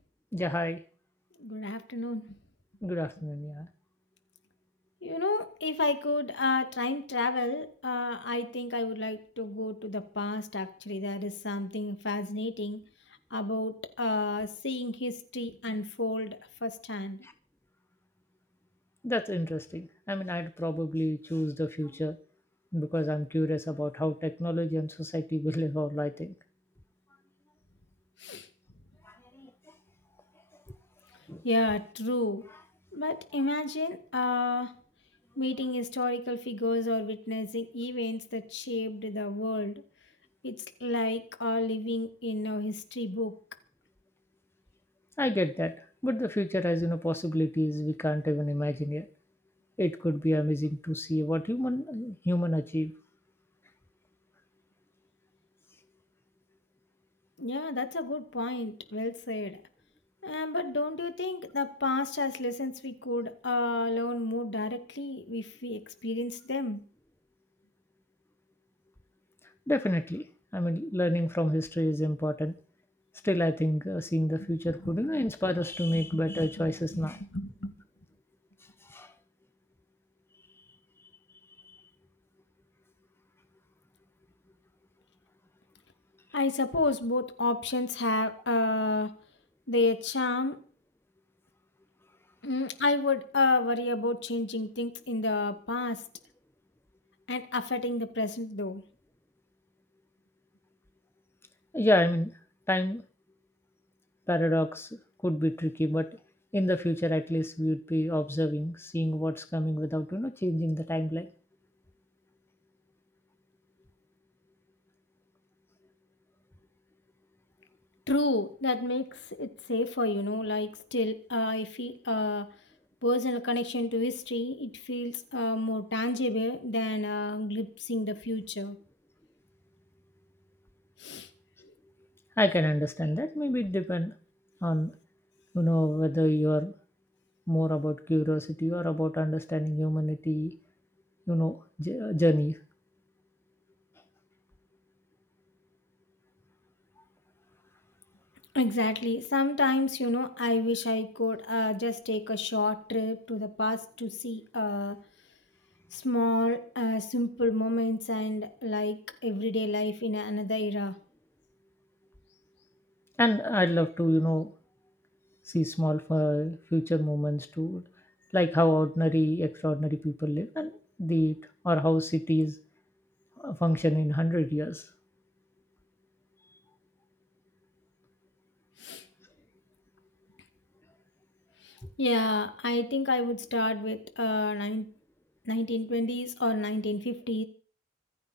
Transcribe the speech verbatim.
Yeah, hi. Good afternoon. Good afternoon. Yeah. You know, if I could uh, time travel, uh, I think I would like to go to the past. Actually, there is something fascinating about uh, seeing history unfold firsthand. That's interesting. I mean, I'd probably choose the future because I'm curious about how technology and society will evolve, I think. Yeah, true. But imagine uh, meeting historical figures or witnessing events that shaped the world. It's like uh, living in a history book. I get that. But the future has, you know, possibilities we can't even imagine yet. It could be amazing to see what human human achieve. Yeah, that's a good point. Well said. Uh, but don't you think the past has lessons we could uh, learn more directly if we experience them? Definitely. I mean, learning from history is important. Still, I think uh, seeing the future could, you know, inspire us to make better choices now. I suppose both options have uh, their charm. Mm, I would uh, worry about changing things in the past and affecting the present, though. Yeah, I mean, time paradox could be tricky, but in the future, at least we would be observing, seeing what's coming without you know changing the timeline. True, that makes it safer, you know. Like, still, uh, I feel a personal connection to history. It feels uh, more tangible than uh, glimpsing the future. I can understand that. Maybe it depend on you know whether you're more about curiosity or about understanding humanity, you know, j- journey. Exactly. Sometimes, you know, I wish I could uh, just take a short trip to the past to see uh, small, uh, simple moments and like everyday life in another era. And I'd love to you know see small uh, future moments too, like how ordinary, extraordinary people live and they eat, or how cities uh, function in hundred years. Yeah, I think I would start with uh, nine, nineteen twenties or nineteen fifties.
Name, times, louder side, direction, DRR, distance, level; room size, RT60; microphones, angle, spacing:
voice 1, 0.3-0.8 2.8-3.7 17.2-17.3 19.0-22.2 22.7-26.3 29.0-29.5 31.3-31.4 45.2-45.7 46.0-49.1 49.8-52.9 69.7-70.2 70.5-72.5 73.2-77.2 78.9-79.1 101.7-102.3 102.7-103.0 104.3-106.1 106.5-111.3 132.4-134.1 134.6-134.9 135.5-136.7 137.5-140.5 141.3-142.6 163.2-164.5 165.4-167.8 168.3-170.7 171.0-171.4 171.6-172.6 173.4-174.8, equal, 15° left, 9 dB, 0.9 m, -28 dB
voice 2, 1.4-2.2 5.0-12.8 13.3-17.2 28.2-28.4 31.4-32.4 32.9-34.7 35.4-39.7 40.4-40.6 40.8-43.3 57.4-59.6 60.2-66.8 76.1-76.5 77.2-77.7 86.3-89.1 89.7-90.6 92.4-96.0 97.3-98.8 118.1-122.5 123.0-128.8 131.0-131.3 148.5-155.0 155.9-159.0 159.2-160.9 178.8-179.0 182.0-184.9 185.5-187.4, left 2 dB, 70° left, 9 dB, 2.2 m, -30 dB
26.0 x 9.5 x 4.3 m, 0.41 s
head